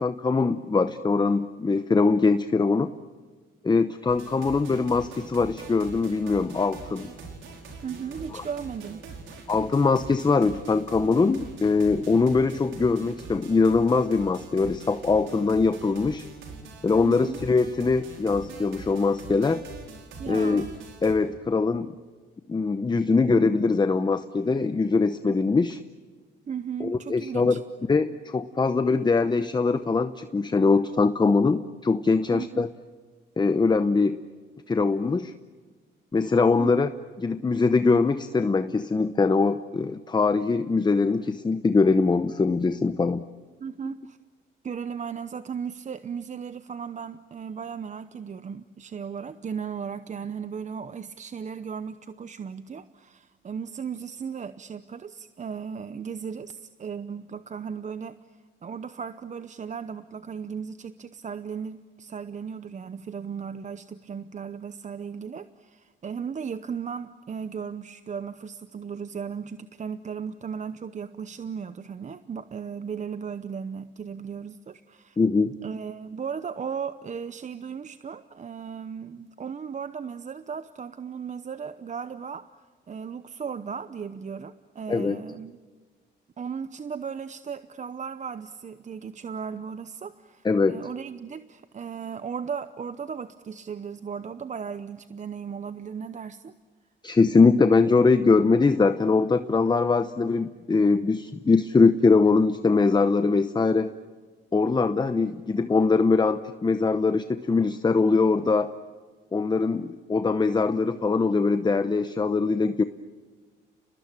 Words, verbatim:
Tutankamun var işte oranın e, firavun, genç firavunu. E, Tutankamun'un böyle maskesi var, hiç gördün mü bilmiyorum, altın. Hı hı, hiç görmedim. Altın maskesi var mı Tutankamun'un? E, onu böyle çok görmek istiyorum. İnanılmaz bir maske, böyle saf altından yapılmış. Böyle onların silüetini yansıtıyormuş o maskeler. E, evet, kralın yüzünü görebiliriz yani o maskede, yüzü resmedilmiş. Hı hı, Onun çok eşyaları ilginç. bir de çok fazla böyle değerli eşyaları falan çıkmış. Hani o Tutankamon'un çok genç yaşta e, ölen bir firavunmuş. Mesela onları gidip müzede görmek isterim ben kesinlikle. Yani o e, tarihi müzelerini kesinlikle görelim, o Mısır Müzesi'ni falan. Hı hı. Görelim aynen. Zaten müze, müzeleri falan ben e, baya merak ediyorum şey olarak. Genel olarak yani hani böyle o eski şeyleri görmek çok hoşuma gidiyor. E, Mısır Müzesi'ni de şey yaparız, e, gezeriz. E, mutlaka hani böyle orada farklı böyle şeyler de mutlaka ilgimizi çekecek sergilenir, sergileniyordur yani firavunlarla işte piramitlerle vesaire ilgili. E, hem de yakından e, görmüş görme fırsatı buluruz yani çünkü piramitlere muhtemelen çok yaklaşılmıyordur hani Ba- e, belirli bölgelerine girebiliyoruzdur. Hı hı. E, bu arada o e, şeyi duymuştum. E, onun bu arada mezarı da Tutankamon'un mezarı galiba e, Luxor'da diyebiliyorum. E, Evet. onun içinde böyle işte Krallar Vadisi diye geçiyor galiba orası. E, Evet. oraya gidip e, orada orada da vakit geçirebiliriz bu arada. O da bayağı ilginç bir deneyim olabilir. Ne dersin? Kesinlikle bence orayı görmeliyiz zaten. Orada Krallar Vadisi'nde bir, e, bir, bir sürü firavunun işte mezarları vesaire. Oralarda hani gidip onların böyle antik mezarları, işte tümülüsler oluyor orada. Onların oda mezarları falan oluyor, böyle değerli eşyalarıyla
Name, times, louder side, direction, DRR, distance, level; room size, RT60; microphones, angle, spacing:
voice 1, 0.0-2.9 3.6-7.1 8.3-8.4 9.5-16.2 16.8-19.6 20.3-20.7 21.0-21.9 22.5-25.8 26.8-27.6 27.9-32.7 33.4-34.2 34.7-35.3 36.1-36.9 37.2-43.2 75.2-75.5 84.9-85.2 90.4-90.8 97.0-103.9 104.5-108.7 109.3-112.8, left 4 dB, 20° left, 11 dB, 0.8 m, -22 dB
sound 1, 4.1-21.1, right 4 dB, 75° right, 5.0 m, -43 dB
voice 2, 7.8-9.0 17.0-17.4 20.2-20.7 23.1-23.5 26.5-27.6 32.3-32.7 36.6-36.9 43.6-44.2 44.6-75.2 75.6-82.5 82.9-85.6 86.4-96.5, right 6 dB, 40° right, 12 dB, 0.8 m, -36 dB
30.0 x 20.5 x 8.9 m, 1.4 s
cardioid pair, 90°, 20 cm